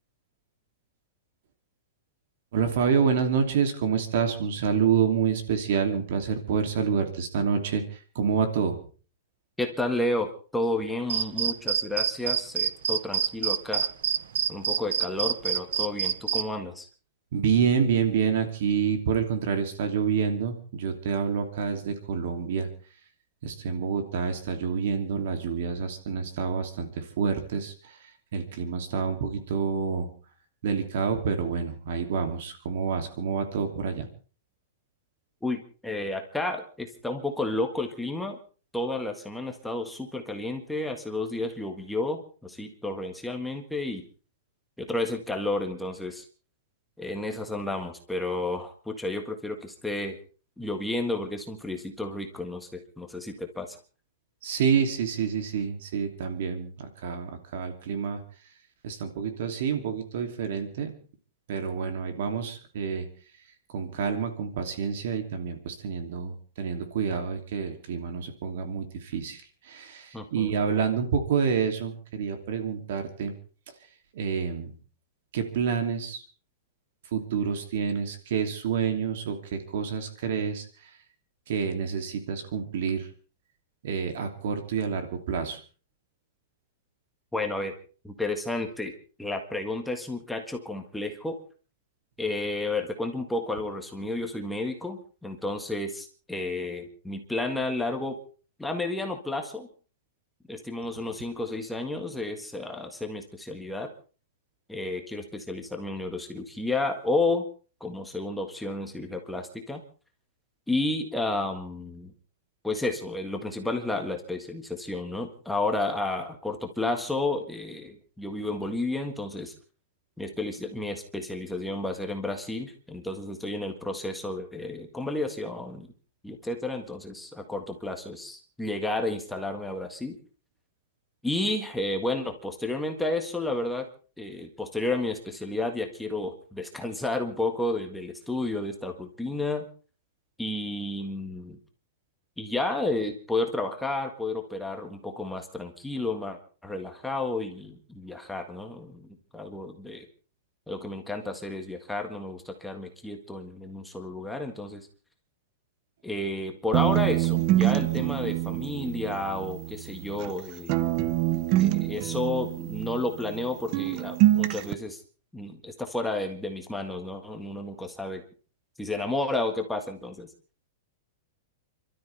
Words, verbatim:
Hola Fabio, buenas noches, ¿cómo estás? Un saludo muy especial, un placer poder saludarte esta noche. ¿Cómo va todo? ¿Qué tal, Leo? ¿Todo bien? Muchas gracias. Eh, todo tranquilo acá, con un poco de calor, pero todo bien. ¿Tú cómo andas? Bien, bien, bien. Aquí por el contrario está lloviendo. Yo te hablo acá desde Colombia. Estoy en Bogotá, está lloviendo, las lluvias hasta- han estado bastante fuertes. El clima está un poquito delicado, pero bueno, ahí vamos. ¿Cómo vas? ¿Cómo va todo por allá? Uy, eh, acá está un poco loco el clima. Toda la semana ha estado súper caliente. Hace dos días llovió así torrencialmente y, y otra vez el calor. Entonces, en esas andamos. Pero, pucha, yo prefiero que esté lloviendo porque es un friecito rico. No sé, no sé si te pasa. Sí, sí, sí, sí, sí, sí, también acá, acá el clima está un poquito así, un poquito diferente, pero bueno, ahí vamos eh, con calma, con paciencia y también pues teniendo, teniendo cuidado de que el clima no se ponga muy difícil. Y Ujú. hablando un poco de eso, quería preguntarte, eh, ¿qué planes futuros tienes? ¿Qué sueños o qué cosas crees que necesitas cumplir eh, a corto y a largo plazo? Bueno, a ver, interesante. La pregunta es un cacho complejo. Eh, a ver, te cuento un poco algo resumido. Yo soy médico, entonces eh, mi plan a largo, a mediano plazo, estimamos unos cinco o seis años, es ah, hacer mi especialidad. Eh, quiero especializarme en neurocirugía o como segunda opción en cirugía plástica. Y am, pues eso, eh, lo principal es la, la especialización, ¿no? Ahora, a, a corto plazo, eh, yo vivo en Bolivia, entonces mi, espe- mi especialización va a ser en Brasil, entonces estoy en el proceso de, de convalidación y etcétera, entonces a corto plazo es llegar e instalarme a Brasil. Y eh, bueno, posteriormente a eso, la verdad, eh, posterior a mi especialidad, ya quiero descansar un poco de- del estudio, de esta rutina y, y ya eh, poder trabajar, poder operar un poco más tranquilo, más relajado y, y viajar, ¿no? Algo de lo que me encanta hacer es viajar, no me gusta quedarme quieto en, en un solo lugar, entonces eh, por ahora eso, ya el tema de familia o qué sé yo, eh, eh, eso no lo planeo porque ah, muchas veces mm, está fuera de, de mis manos, ¿no? Uno nunca sabe si se enamora o qué pasa entonces.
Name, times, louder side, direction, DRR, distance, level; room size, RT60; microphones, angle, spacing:
voice 1, 2.5-8.8 17.3-22.7 23.4-28.0 28.3-30.1 30.6-34.1 54.4-58.2 58.8-60.9 61.5-63.1 63.7-73.3 74.1-74.7 75.3-76.2 77.1-80.7 81.5-83.1 83.8-85.6, right 6 dB, 60° right, 6 dB, 2.9 m, -28 dB
voice 2, 9.6-13.9 14.5-16.9 35.4-38.4 38.7-44.0 44.8-46.2 47.0-50.2 50.6-53.8 70.1-70.6 87.3-87.7 88.0-88.9 89.2-91.4 92.2-98.2 98.6-99.7 100.5-103.9 104.7-107.4 107.8-109.8 110.7-112.1 112.6-119.5 120.2-125.9 126.2-130.2 131.2-133.9 134.2-139.6 140.4-141.6 142.4-150.0 150.7-154.9 156.0-160.9 161.6-165.0 165.3-168.2 168.8-170.3, left 2 dB, 5° left, 3 dB, 1.7 m, -31 dB
sound 1, 11.1-16.4, right 9 dB, 80° right, 1.0 m, -26 dB
sound 2, 156.7-160.4 160.7-163.5 163.7-164.7, right 16 dB, 35° right, 0.7 m, -26 dB
30.0 x 13.0 x 3.5 m, 0.38 s
supercardioid pair, 170°, 0 cm